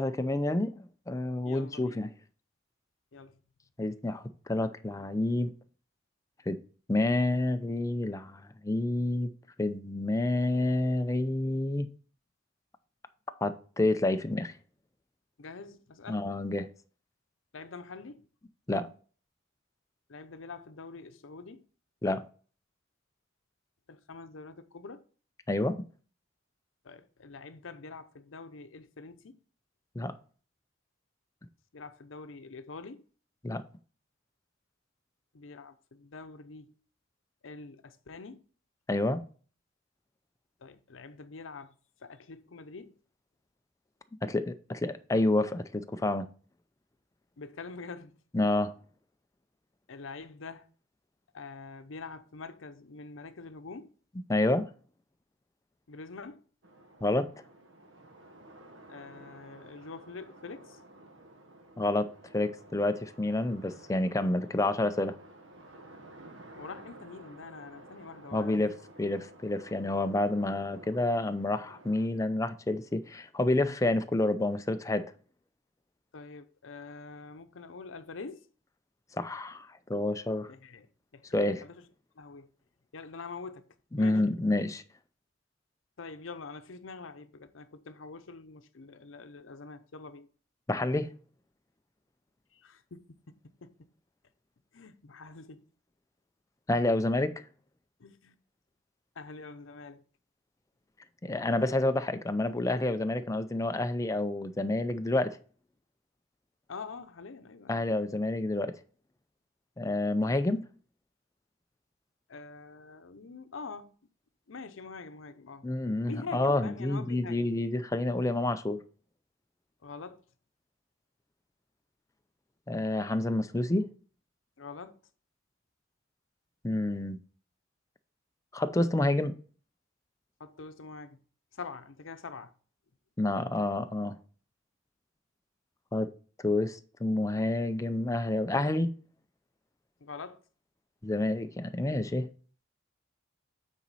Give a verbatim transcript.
هذا كمان يعني آه يلا ونشوف بينا. يعني. يلا. عايزني احط لك لعيب في دماغي، لعيب في دماغي. حطيت لعيب في دماغي. جاهز أسأل؟ اه جاهز. اللعيب ده محلي؟ لا. اللعيب ده بيلعب في الدوري السعودي؟ لا. في الخمس دوريات الكبرى؟ ايوه. طيب اللعيب ده بيلعب في الدوري الفرنسي؟ لا. بيلعب في الدوري الإيطالي؟ لا. بيلعب في الدوري الأسباني؟ ايوه. طيب اللعيب ده بيلعب في أتلتيكو مدريد؟ أتل... أتل... ايوه في اتلتيكو فعلا. بيتكلم بجد؟ اه. اللعيب ده آه بيلعب في مركز من مراكز الهجوم؟ ايوه. جريزمان؟ غلط. آه جوا فيلي- فيليكس؟ غلط، فيليكس دلوقتي في ميلان، بس يعني كمل كده عشر أسئلة. وراح امتى ميلان ده؟ انا انا ثانية واحدة، هو هو راح فين؟ بيلف بيلف بيلف يعني، هو بعد ما كده قام راح ميلان، راح تشيلسي. هو بيلف يعني في كل أوروبا، هو مش ثابت في حتة. طيب آه ممكن اقول الفاريز؟ صح. حداشر سؤال. حداشر قهوي. يلا ده انا هموتك ماشي. مم، ماشي. طيب يلا انا في في دماغي لعيب بجد، انا كنت محوشه المشكلة الازمات. يلا بينا. محلي. محلي. أهلي أو زمالك. اهلي او زمالك. أنا بس عايز أوضح حاجة، لما أنا بقول أهلي أو زمالك أنا قصدي إن هو أهلي أو زمالك دلوقتي. اه اه حاليا ايوه ايوه. أهلي أو زمالك دلوقتي. آه مهاجم. اه, آه. ماشي مهاجم مهاجم اه. مم، بيهاجم اه فاهم يعني، دي هو دي دي بيهاجم. دي, دي خليني أقول يا إمام عاشور. غلط. آه حمزة المسلوسي. غلط. مم. خط وسط مهاجم. خط وسط مهاجم. سبعة، انت كده سبعة. ما اه اه خط وسط مهاجم، أهلي أهلي. غلط. زمالك يعني، ماشي.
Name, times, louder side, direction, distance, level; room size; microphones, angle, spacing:
voice 1, 0.0-2.1 3.8-5.5 6.5-6.6 6.9-9.3 9.6-11.9 13.4-14.5 16.1-16.7 18.7-18.9 22.0-22.2 25.5-25.8 30.0-30.1 33.4-33.6 38.9-39.2 44.2-46.3 48.3-48.7 54.3-54.7 57.0-57.3 61.8-65.2 68.3-68.7 69.0-75.1 79.2-80.5 81.3-81.6 83.9-84.8 90.7-91.1 96.7-97.3 101.2-105.4 107.7-108.7 109.8-110.6 115.6-118.8 122.7-123.9 126.6-127.2 128.5-129.3 133.2-134.2 135.9-136.1 136.4-138.9 141.0-142.3, left 2 dB, 15° left, 0.4 m, -29 dB
voice 2, 1.4-2.0 3.1-3.4 15.4-16.3 17.5-18.3 20.1-21.6 23.9-25.0 26.8-29.4 31.7-33.1 35.3-36.8 37.4-38.4 40.6-41.7 42.0-43.0 47.4-48.2 49.9-50.7 51.3-54.0 55.9-56.5 58.9-60.8 66.6-68.7 76.1-78.5 80.5-80.9 81.1-81.9 82.1-82.5 82.9-84.3 86.0-90.3 92.5-93.9 94.7-95.7 98.0-98.4 99.1-100.0 106.7-107.8 112.3-113.9 114.5-115.7 116.0-117.5 119.8-120.2 124.6-125.0 130.4-131.2 131.5-132.5 140.0-140.4, left 4 dB, 90° left, 0.7 m, -45 dB
Sandy Beach, 56.6-72.1, right 1 dB, 70° right, 1.1 m, -53 dB
9.0 x 4.2 x 4.1 m
head